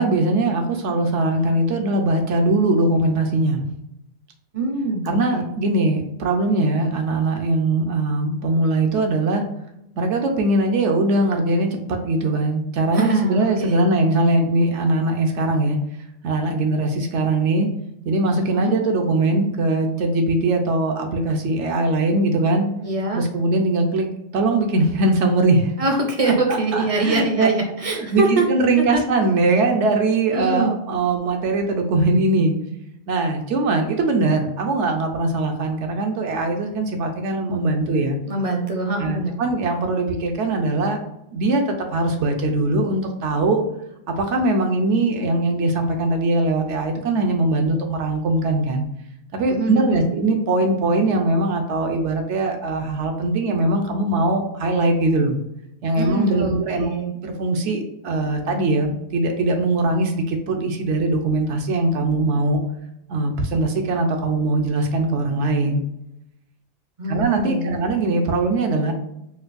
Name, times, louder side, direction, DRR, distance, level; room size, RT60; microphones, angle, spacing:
voice 1, 0.0-3.6 5.1-9.4 10.0-15.8 16.2-17.7 18.0-22.7 23.1-24.1 24.3-25.7 26.7-27.5 28.1-32.6 33.1-38.2 39.0-41.0 41.3-43.6 44.1-48.9 49.3-55.4 55.8-62.6 63.1-65.8 67.1-68.9, right 2 dB, 80° right, 4 dB, 1.0 m, -21 dB
voice 2, 4.5-5.5 12.9-13.8 18.4-18.8 22.8-23.2 25.8-28.5 28.9-29.0 30.3-30.7 38.3-39.3 49.5-50.1 55.9-57.1 67.0-67.9, right 2 dB, 45° right, 1 dB, 0.4 m, -24 dB
4.4 x 2.2 x 2.5 m, 0.83 s
omnidirectional pair, 1.2 m